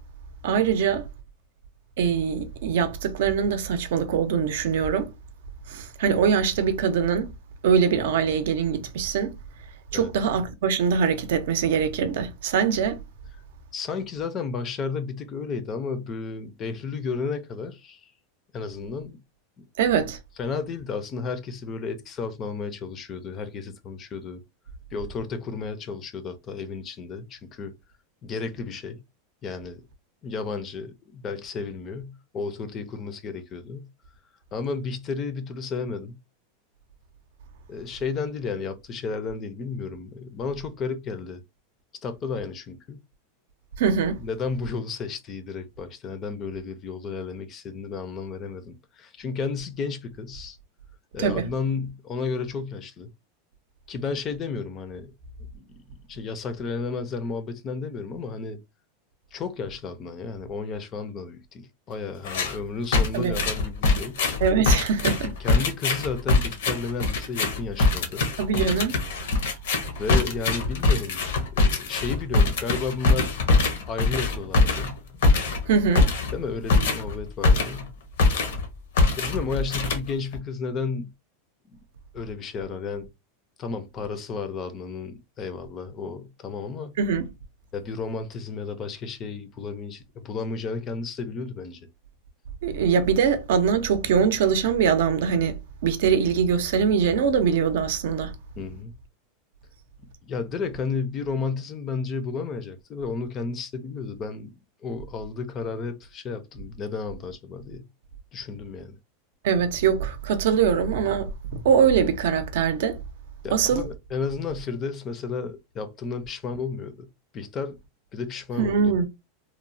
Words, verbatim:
Ayrıca e, yaptıklarının da saçmalık olduğunu düşünüyorum. Hani o yaşta bir kadının öyle bir aileye gelin gitmişsin. Çok Evet. daha aklı başında hareket etmesi gerekirdi. Sence? Sanki zaten başlarda bir tık öyleydi ama bu Behlül'ü görene kadar en azından Evet. fena değildi. Aslında herkesi böyle etkisi altına almaya çalışıyordu. Herkesi tanışıyordu. Bir otorite kurmaya çalışıyordu hatta evin içinde. Çünkü gerekli bir şey. Yani yabancı belki sevilmiyor. O otoriteyi kurması gerekiyordu. Ama Bihter'i bir türlü sevemedim. E, Şeyden değil yani yaptığı şeylerden değil bilmiyorum. Bana çok garip geldi. Kitapta da aynı çünkü. Hı hı. Neden bu yolu seçtiği direkt başta, neden böyle bir yolda ilerlemek istediğini ben anlam veremedim. Çünkü kendisi genç bir kız. Ee, Tabii. Adnan ona göre çok yaşlı. Ki ben şey demiyorum hani şey yasaktır evlenemezler muhabbetinden demiyorum ama hani çok yaşlı Adnan ya. Yani on yaş falan da büyük değil. Baya hani ömrünün sonunda bir Tabii. adam gibi bir şey. Evet. Kendi kızı zaten Bihter'le neredeyse yakın yaşlarda. Tabii canım. Ve yani bilmiyorum. Şeyi biliyorum galiba bunlar ayrı yaşıyorlardı. Hı hı. Değil mi? Öyle bir muhabbet vardı. Ya bilmiyorum o yaştaki bir genç bir kız neden öyle bir şey arar? Yani tamam parası vardı Adnan'ın eyvallah o tamam ama Hı hı. ya bir romantizm ya da başka şey bulamayacağını, bulamayacağını kendisi de biliyordu bence. Ya bir de Adnan çok yoğun çalışan bir adamdı. Hani Bihter'e ilgi gösteremeyeceğini o da biliyordu aslında. Hı hı. Ya direkt hani bir romantizm bence bulamayacaktı ve onu kendisi de biliyordu. Ben o aldığı kararı hep şey yaptım. Neden aldı acaba diye düşündüm yani. Evet, yok, katılıyorum ama o öyle bir karakterdi. Ya ama Asıl en azından Firdevs mesela yaptığından pişman olmuyordu. Bihter bir de pişman oldu. hmm,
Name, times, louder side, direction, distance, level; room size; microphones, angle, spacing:
voice 1, 0.4-1.1 2.0-5.1 5.7-7.3 7.6-9.3 9.9-13.0 19.8-20.2 43.8-44.2 51.2-51.5 63.1-63.3 64.4-65.3 68.4-69.0 75.7-76.1 87.0-87.3 92.6-98.3 109.4-113.0 113.5-113.8 118.6-119.1, right 7 dB, 75° right, 0.5 m, -23 dB
voice 2, 13.7-18.1 18.5-19.2 19.6-19.7 20.4-24.4 24.9-27.7 28.2-29.0 29.4-29.8 30.2-33.9 34.5-36.2 37.7-41.4 42.0-43.0 44.2-50.6 51.1-53.1 53.9-55.1 55.5-58.6 59.3-64.2 65.4-68.3 70.0-71.3 71.5-73.3 73.9-75.0 76.3-77.9 79.2-81.1 81.7-81.8 82.1-83.1 83.6-86.9 87.7-91.9 98.6-98.9 100.2-104.5 104.8-107.9 108.3-109.0 113.4-117.1 117.3-117.8 118.1-119.0, left 4 dB, 25° left, 0.4 m, -32 dB
sound 1, 62.2-62.6 62.9-77.9 78.2-78.7 79.0-80.4, left 3 dB, 85° left, 0.8 m, -23 dB
2.9 x 2.0 x 2.5 m
supercardioid pair, 160°, 0 cm